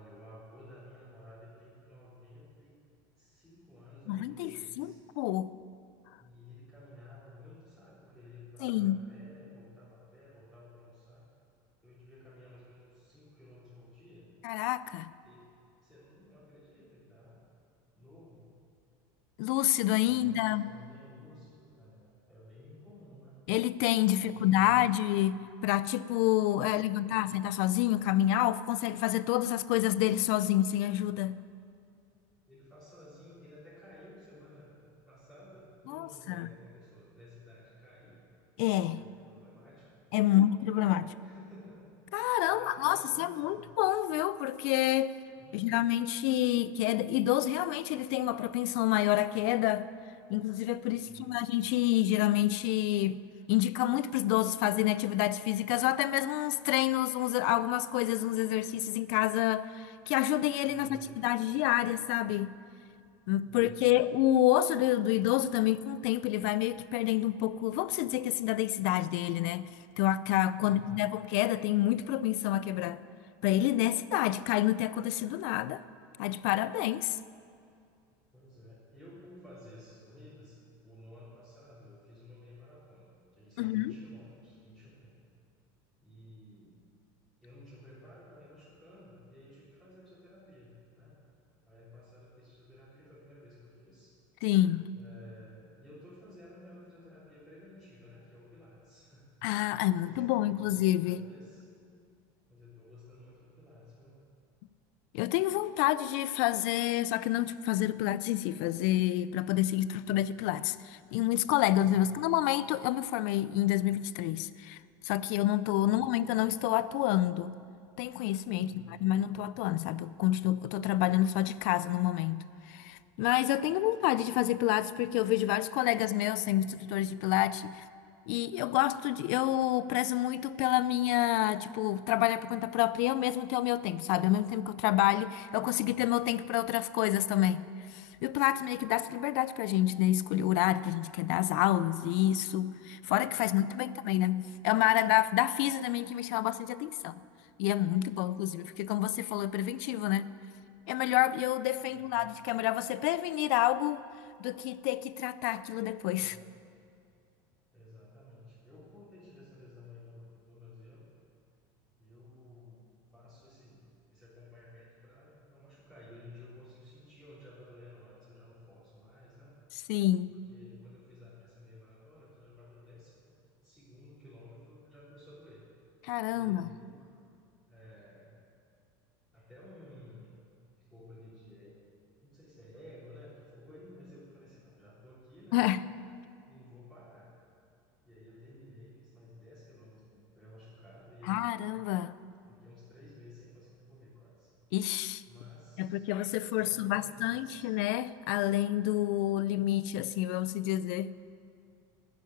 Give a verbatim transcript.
Meu avô da minha namorada tem noventa e cinco anos noventa e ainda. cinco E ele caminhava muito, sabe? Porque ele ia trabalhar a Sim. pé, voltava a pé, voltava para almoçar. Então ele devia caminhar mais ou menos uns cinco quilômetros por dia. Caraca. E você não acredita, ele tá novo. Lúcido ainda. Novinho, bem lúcido, cara. É bem incomum, né? Ele tem dificuldade para, tipo, é, levantar, sentar sozinho, caminhar, ou consegue fazer todas as coisas dele sozinho, sem ajuda? Ele faz sozinho, ele até caiu semana passada. Normal, né? Nossa. Uma pessoa dessa idade cair é É, problemático. é muito problemático. Caramba, nossa, isso é muito bom, viu? Porque geralmente queda, idoso realmente ele tem uma propensão maior à queda. Inclusive é por isso que a gente geralmente indica muito para os idosos fazerem atividades físicas ou até mesmo uns treinos, uns- algumas coisas, uns exercícios em casa que ajudem ele nas Uhum. atividades diárias, sabe? Porque o osso do, do idoso também, com o tempo, ele vai meio que perdendo um pouco, vamos dizer que assim, da densidade dele, né? Então, a, ca- quando ele Uhum. leva queda, tem muito propensão a quebrar. Pra ele, nessa idade, cair e não ter acontecido nada, tá de parabéns. Pois é. Eu, por fazer essas corridas, o, no ano passado eu fiz uma meia maratona, que aí são vinte Uhum. quilômetros, vinte e um km. E eu não tinha preparo, acabei machucando, e aí eu tive que fazer fisioterapia, né? Aí ano passado eu fiz fisioterapia, foi a primeira vez que eu fiz. Sim. É, e eu tô fazendo aquela fisioterapia preventiva, né? Que é o Pilates. Ah, é muito bom, Segunda inclusive. vez, mas eu tô gostando muito do Pilates, viu? Eu tenho vontade de fazer, só que não tipo fazer o Pilates em si, fazer para poder ser instrutora de Pilates. Tem muitos colegas meus que no momento eu me formei em dois mil e vinte e três. Só que eu não tô, no momento eu não estou atuando. Tenho conhecimento, Uhum. mas não estou atuando, sabe? Eu continuo, eu tô trabalhando só de casa no momento. Mas eu tenho vontade de fazer Pilates porque eu vejo vários colegas meus sendo instrutores de Pilates e eu gosto de, eu prezo muito pela minha, tipo, trabalhar por conta própria e eu mesmo ter o meu tempo, sabe? Ao mesmo tempo que eu trabalho, eu consegui ter meu tempo para outras coisas também. E o Pilates meio que dá essa liberdade pra gente, né? Escolher o horário que a gente quer dar as aulas, isso. Fora que faz muito bem também, né? É uma área da, da física também que me chama bastante atenção. E é muito bom, inclusive, porque como você falou, é preventivo, né? É melhor, eu defendo o lado de que é melhor você prevenir algo do que ter que tratar aquilo depois. Exatamente. Eu, por ter tido essa lesão aí no tornozelo, eu faço esse, esse acompanhamento para não machucar. E hoje em dia eu consigo sentir onde já tá doendo antes, eu já não forço mais, né? Sim. Porque quando eu fiz a- essa meia maratona, quando eu estava no décimo segundo quilômetro, já começou a doer. Caramba. E é, até um pouco ali de, é, não sei se é ego, né, que foi, mas eu falei assim, não, já tô aqui, né, não vou parar. E aí eu terminei, fiz mais dez quilômetros com o pé machucado e Caramba. fiquei uns três meses sem conseguir correr quase. Ixi. É Mas porque você eu forçou tô bastante, feliz. né? Além do limite, assim, vamos se dizer.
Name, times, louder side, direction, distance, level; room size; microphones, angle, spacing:
voice 1, 0.0-2.8 3.2-5.0 6.2-11.3 11.8-14.3 15.2-15.5 15.8-17.4 17.9-18.5 20.0-23.4 24.2-25.1 26.6-27.2 32.5-38.2 38.9-41.8 42.5-43.7 45.3-45.9 51.0-51.5 60.6-61.6 63.5-64.0 70.6-71.1 78.3-80.6 80.8-85.2 86.0-86.8 87.4-91.2 91.7-94.1 94.9-99.4 99.9-101.7 102.5-104.1 111.9-112.3 115.9-116.1 118.6-119.0 123.6-123.9 143.1-143.5 151.7-152.3 156.2-156.7 157.7-161.1 162.0-169.6 170.3-173.4 173.6-175.7 176.3-177.1 177.7-178.4 179.3-180.4 180.8-181.7 182.2-185.9 186.5-187.3 188.0-191.6 192.5-194.5 195.3-197.7, left 1 dB, 5° left, 3.6 m, -54 dB
voice 2, 4.1-5.5 8.6-9.0 14.4-15.1 19.4-20.7 23.5-31.4 35.9-36.5 38.6-39.0 40.1-41.0 42.1-45.1 45.5-49.9 50.3-53.2 53.5-60.9 61.2-62.5 63.3-69.7 70.0-73.0 73.4-75.8 76.2-77.2 83.6-83.9 94.4-94.9 99.4-101.2 105.1-114.8 115.0-117.5 118.0-127.8 128.3-137.6 137.9-147.2 147.6-150.3 150.9-154.0 154.4-156.3 169.9-170.4 176.0-176.7 185.5-185.8 191.3-192.2 194.7-195.2 195.8-201.1, left 14 dB, 60° left, 0.5 m, -28 dB
12.0 x 10.5 x 9.4 m
cardioid pair, 165°, 11 cm